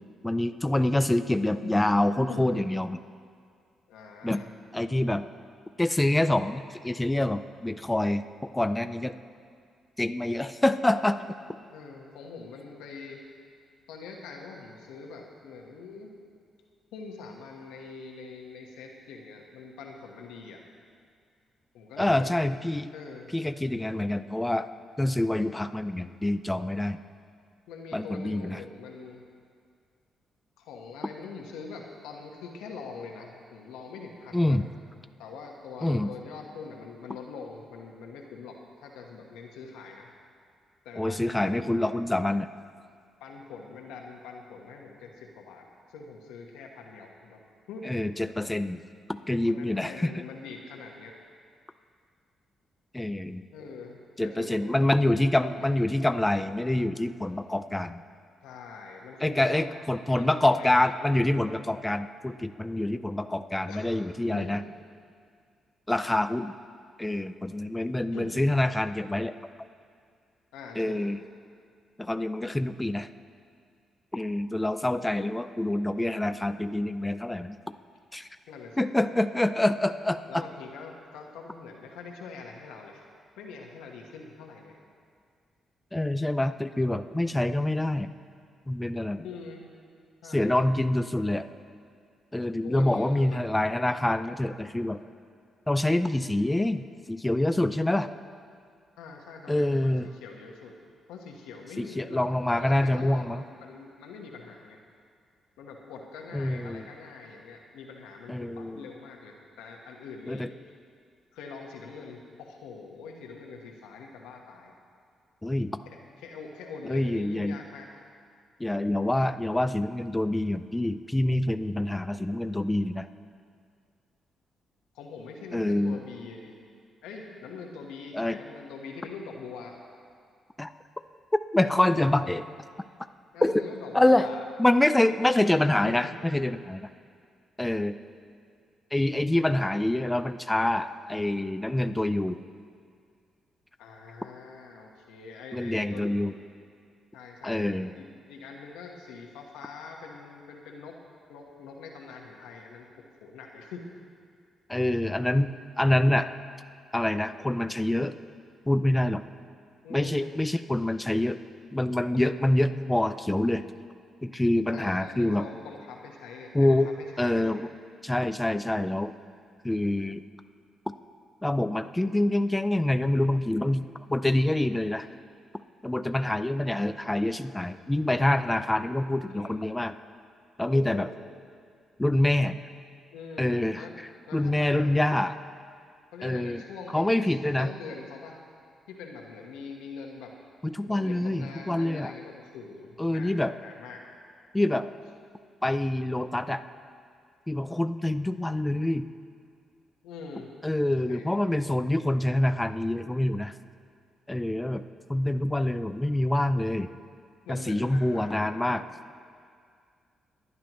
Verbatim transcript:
วันนี้ทุกวันนี้ก็ซื้อเก็บแบบยาวโคตรๆอย่างเดียวอ่แบบาไอ้ที่แบบจะซื้อแค่สองเอเธเรียมกับบิตคอยเพราะก่อนหน้านี้ก็เจ๊งมาเยอะ เออของผมมันไปตอนนี้กลายว่าผมซื้อแบบเหมือนหุ้นสามัญในในในเซ็ตอย่างเงี้ยมันปันผลมันดีอ่ะผมก็เออใช่พี่เออพี่ก็คิดอย่างนั้นเหมือนกันเพราะว่าก็ซื้อวายุพักมาเหมือนกันดีจองไม่ได้มันมีปันผตัวหนึ่งผมลดีอยู่นะเห็นมันของอะไรไม่รู้ผมซื้อแบบตอนนั้นคือแค่ลองเลยนะผมลองไม่ถึงพันอืมด้วยแต่ว่าตัวอืมตัวยอดหุ้นอ่ะมันมันลดลงมันมันไม่คุ้มหรอกถ้าจะแบบเน้นซื้อขายนะแต่โอ้ยซื้อขายไม่คุ้นหรอกหุ้นสามัญอ่ะปันผลมันดันปันผลให้ผมเจ็ดสิบกว่าบาทซึ่งผมซื้อแค่พันเดียวแบบเออเจ็ดเปอร์เซ็นต์ก็ยิ้มมันอยู่นะ มันมันดีขนาดเนี้ยเออเออเจ็ดเปอร์เซ็นต์มันมันอยู่ที่กำมันอยู่ที่กำไรไม่ได้อยู่ที่ผลประกอบการใช่มันเอ้ยกเอ้ยผลผลประกอบการมันอยู่ที่ผลประกอบการพูดผิดมันอยู่ที่ผลประกอบการไม่ได้อยู่ที่อะไรนะราคาหุ้นเออผลเหมือนเหมือนเหมือนซื้อธนาคารเก็บไว้แหละอ่าเออแต่ความจริงมันก็ขึ้นทุกปีนะเออจนเราเศร้าใจเลยว่ากูโดนดอกเบี้ยธนาคารปีปีหนึ่งเดือนเท่าไหร่มัน นั่นแหละสิแล้วบางทีก็ก็ก็เหมือนไม่ค่อยได้ช่วยอะไรให้เราเลยไม่มีอะไรให้เราดีขึ้นเท่าไหร่เลยเออใช่ไหมแต่คือแบบไม่ใช้ก็ไม่ได้อะมันเป็นอะไรอืมใช่เสียนอนกินสุดๆเลยอะเออถึงทุกวันนี้จะบอกว่ามีหลายธนาคารก็เถอะแต่คือแบบเราใช้กี่สีเองสีเขียวเยอะสุดใช่ไหมล่ะอ่าใช่คเรับผมว่าสีออเขียวเยอะสุดเพราะสีเขียวไม่สีมีเขียวลองลงมาก็น่าจะม่วงมั้งมันมันไม่มีปัญหาไงมันแบบกดก็เอง่ายอะไรก็อง่ายอย่างเงี้ยมีปัญหามันเอปุ๊บปั๊บเร็วอมากเลยแต่อันอื่นนี่เออแต่เคยลองสีน้ำเงินโอ้โหสีน้ำเงินกับสีฟ้าที่จะบ้าตายเฮ้ยแค่แค่โอนแค่โอนเงิเฮ้ยนนี่อย่า ยากมากอย่าอย่าว่าอย่าว่าสีน้ำเงินตัวบีกับพี่พี่ไม่เคยมีปัญหากับสีน้ำเงินตัวบีเลยนะของผมไม่ใช่เอน้ำเงินตัวบีอเอ้ยน้ำเงินตัวบีเออน้ำเงินตัวบีที่เป็นรูปดอกบัวไม่ค่อยจะไปนั่นเป็นรูปดอกบัวอะไรมันไม่เคยไม่เคยเจอปัญหาเลยนะไม่เคยเจอปัญหาเลยนะเออไอไอที่ปัญหาเยอะๆแล้วมันช้าไอน้ำเงินตัวยูอ่าโอเคไอเงินไอตัว แดงตัวยูใช่ใช่เอออีกอีกอันหนึงก็สีฟ้าฟ้าเป็นเป็นเป็นนกนกนกในตำนานของไทยอันนั้นโอ้โหหนัก เอออันนั้นอันนั้นน่ะอะไรนะคนมันใช้เยอะพูดไม่ได้หรอกอืไม่มใช่ไม่ใช่คนมันใช้เยอะมันมันเยอะมันเยอะพอเขียวเลยคือปัญหาอ่าคือแบบ ที่เขาบังคับให้ใช้ให้ผู้บังคับให้เอใช้ออ่ะใช่ใช่ใช่แล้วคือระบบมันกิ้งกิ้งแก้งแก้งยังไงก็ไม่รู้บางทีบางทีบทจะดีก็ดีเลยนะแต่บทจะปัญหาเยอะมันอย่าหายเยอะชิบหายยิ่งไปท่าธนาคารนี่ไม่ต้องพูดถึงเราคนเยอะมากแล้วมีแต่แบบรุ่นแม่อืมเออก็ก็รุ่นแม่ใช่รุ่นย่าเขาเออเรียกว่ามีช่วงเขาไม่ผิดด้วยนะช่วงเงินเขาป่ะที่เป็นแบบเหมือนมีมีเงินแบบเฮ้ยทุกวันเลยมีเงินบำนาทุกญมีอะไรวันเลยอ่ะเงี้ยแบบโอ้โหเออหนักนี่แบบหนักมากนี่แบบไปโลตัสอ่ะที่แบบคนเต็มทุกวันเลยอืมเออหรือเพราะมันเป็นโซนที่คนใช้ธนาคารนี้เยอะก็ไม่รู้นะ เออแล้วแบบคนเต็มทุกวันเลยแบบไม่มีว่างเลยกับสีนั่นแหละชมพูอ่ะนานมาก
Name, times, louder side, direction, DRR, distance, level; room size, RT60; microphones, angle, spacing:
voice 1, 0.2-3.0 4.2-4.4 4.7-5.2 5.8-8.2 8.5-9.1 10.0-11.2 22.0-22.9 23.3-24.7 25.0-27.0 27.9-28.6 34.3-34.6 35.8-36.1 41.0-42.5 47.9-48.8 49.1-50.1 52.9-53.4 54.2-58.0 59.2-64.6 65.9-66.5 67.0-69.3 70.8-71.2 72.0-73.1 74.1-77.6 78.1-78.3 78.8-80.4 85.9-88.1 88.7-89.2 90.3-91.5 92.3-95.0 95.7-98.1 99.5-100.1 101.8-103.4 106.3-106.9 108.3-108.8 110.3-110.5 115.4-115.8 116.9-117.6 118.6-123.1 125.5-126.0 128.1-128.4 130.6-130.7 131.5-132.4 133.4-133.6 133.9-134.3 134.6-136.8 137.6-138.0 138.9-142.4 145.5-146.3 147.4-147.9 154.7-156.3 156.9-158.1 158.7-159.2 159.9-161.4 161.7-163.6 164.2-165.4 166.5-166.9 167.2-167.6 168.0-169.1 169.6-170.2 171.4-175.1 175.8-179.9 180.6-181.1 182.0-182.6 183.4-183.9 184.3-185.4 186.2-186.6 186.9-187.7 190.6-192.1 193.0-193.5 194.5-194.9 195.6-196.6 197.5-199.1 200.6-203.5 204.3-204.8 205.1-206.9 207.5-208.8, left 1 dB, 15° left, 9 dB, 0.5 m, -26 dB
voice 2, 3.9-4.5 11.7-13.2 13.9-16.1 16.9-20.6 21.7-22.2 22.9-23.3 27.7-29.2 30.6-34.6 35.2-40.1 40.8-41.7 43.2-47.4 47.7-47.9 49.4-51.1 53.5-54.9 55.5-55.7 58.4-59.7 60.1-60.9 63.7-63.9 64.3-64.6 68.1-68.3 70.5-71.0 78.5-78.9 80.3-83.0 83.4-84.8 89.2-89.7 90.2-90.5 92.6-93.4 99.0-100.7 101.1-104.8 105.6-110.5 111.3-114.7 115.8-118.0 124.9-126.6 127.0-129.8 133.3-134.5 134.8-135.1 135.8-136.1 143.8-146.2 147.1-150.9 151.3-152.9 153.2-153.8 159.8-160.3 164.7-167.5 179.3-179.5 180.7-181.4 183.1-183.9 184.3-184.9 186.1-188.4 188.9-190.3 190.8-194.0 200.0-200.5 200.9-201.2 207.4-208.9, left 5 dB, 90° left, 1 dB, 1.3 m, -43 dB
23.5 x 9.5 x 3.1 m, 2.2 s
supercardioid pair, 60°, 0 cm